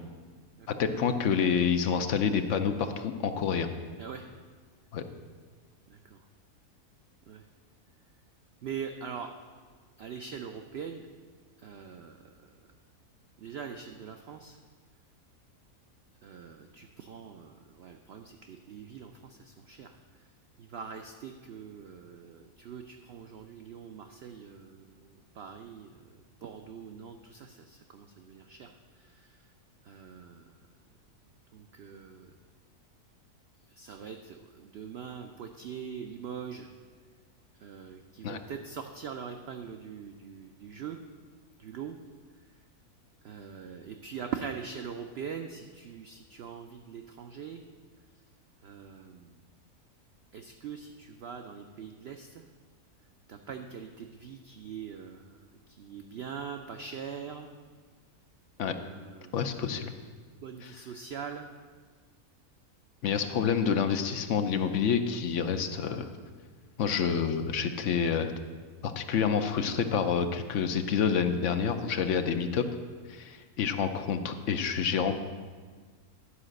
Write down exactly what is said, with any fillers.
À tel point que les, ils ont installé des panneaux partout en coréen. Ah ouais. Ouais. D'accord. Ouais. Mais alors, à l'échelle européenne, euh, déjà à l'échelle de la France, euh, tu prends. Euh, ouais, le problème c'est que les, les villes en France elles sont chères. Il va rester que, euh, tu veux, tu prends aujourd'hui Lyon, Marseille, euh, Paris, euh, Bordeaux, Nantes, tout ça, ça, ça commence à devenir cher. Euh, donc, euh, ça va être demain Poitiers, Limoges, euh, qui vont ouais. peut-être sortir leur épingle du, du, du jeu, du lot. Euh, et puis après, à l'échelle européenne, si tu, si tu as envie de l'étranger, est-ce que si tu vas dans les pays de l'Est, tu n'as pas une qualité de vie qui est, euh, qui est bien, pas chère? Ouais, euh, ouais c'est possible. Bonne vie sociale. Mais il y a ce problème de l'investissement de l'immobilier qui reste... Euh, moi, j'étais euh, particulièrement frustré par euh, quelques épisodes l'année dernière où j'allais à des meet-up et je rencontre... et j'ai rencontré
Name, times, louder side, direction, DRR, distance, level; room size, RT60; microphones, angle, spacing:
voice 1, 0.7-3.7 4.9-5.0 38.2-38.4 58.6-58.8 59.3-59.9 63.0-66.1 66.8-68.3 68.8-72.6 73.1-75.2, left 7 dB, 65° left, 7 dB, 0.8 m, -28 dB
voice 2, 4.0-4.3 5.9-6.3 7.3-7.5 8.6-9.3 10.0-11.1 11.6-12.6 13.4-14.6 16.2-20.3 20.6-29.5 29.8-30.6 31.5-32.3 33.6-36.7 37.6-41.0 41.6-42.0 42.3-42.6 43.2-47.6 48.1-48.2 48.6-49.4 50.3-52.4 53.3-57.5 58.6-59.7 60.4-61.5, right 7 dB, 75° right, 5 dB, 0.6 m, -43 dB
11.5 x 4.9 x 6.4 m, 1.5 s
omnidirectional pair, 1.6 m